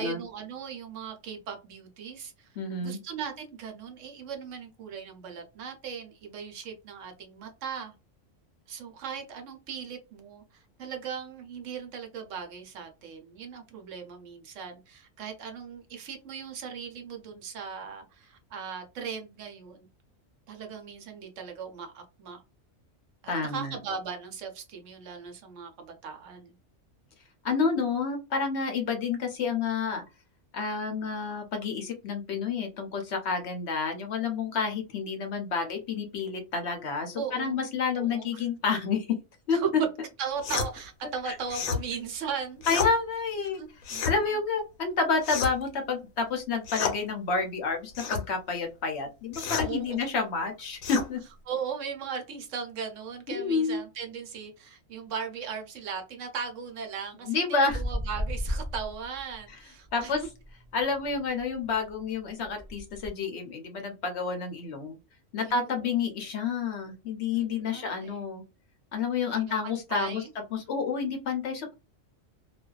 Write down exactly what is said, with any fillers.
Tayo Ah. nung ano, yung mga K-pop beauties, Mhm. gusto natin gano'n, eh, iba naman yung kulay ng balat natin, iba yung shape ng ating mata. So, kahit anong pilit mo, talagang hindi rin talaga bagay sa'tin, yun ang problema minsan. Kahit anong i-fit mo yung sarili mo dun sa, ah, trend ngayon, talagang minsan di talaga umaakma at Tama. nakakababa ng self-esteem yun lalo na sa mga kabataan. Ano 'no, parang, ah, iba din kasi ang, ah, ang, ah, pag-iisip ng Pinoy, eh, tungkol sa kagandahan. Yung alam mong kahit hindi naman bagay pinipilit talaga. So, parang Oo, mas lalong oo. nagiging pangit. Katawa-tawa at tawa-tawa pa minsan. Kaya nga, eh. Alam mo yung, ah, ang taba-taba mo tapag tapos nagpalagay ng Barbie arms na pagkapayat-payat, 'di ba parang hindi Oo. na siya match? Oo, may mga artistang gano'n kaya minsan Mhm. tendency yung Barbie arms nila tinatago na lang 'Di kasi hindi na ba? bumabagay sa katawan. Tapos alam mo yung ano, yung bagong yung isang artista sa G-M-A 'di ba nagpagawa ng ilong, Ay, natatabingi oo. siya, hindi Yun hindi na nga, siya eh. ano, alam mo yung Hindi ang na tangos-tangos pantay. tapos oo, hindi pantay so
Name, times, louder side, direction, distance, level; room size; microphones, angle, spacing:
voice 1, 0.0-2.5 2.8-7.9 8.7-19.9 20.5-22.4 23.2-26.5 37.1-37.6 38.0-38.5 39.5-39.7 40.2-42.6 43.5-44.1 49.6-50.0 51.5-60.1 65.4-65.6 67.4-68.3 69.3-70.3, right 6 dB, 70° right, 1.0 m, -38 dB
voice 2, 2.6-3.0 23.3-23.8 27.4-30.0 30.5-39.1 39.5-39.6 41.3-41.4 42.7-43.6 44.0-51.2 53.3-53.8 57.3-57.8 59.9-60.2 60.7-65.0 65.3-68.4 68.9-70.2 70.5-71.7, left 5 dB, 65° left, 0.8 m, -29 dB
sound 1, 40.4-40.7 41.5-41.8 42.6-42.9 43.8-44.2 45.2-45.7 46.6-47.0 47.9-48.2 49.3-49.7 50.8-51.1, left 6 dB, 85° left, 1.0 m, -30 dB
sound 2, 57.7-59.5 59.9-63.1, equal, 35° left, 0.4 m, -36 dB
2.4 x 2.2 x 2.3 m
omnidirectional pair, 1.4 m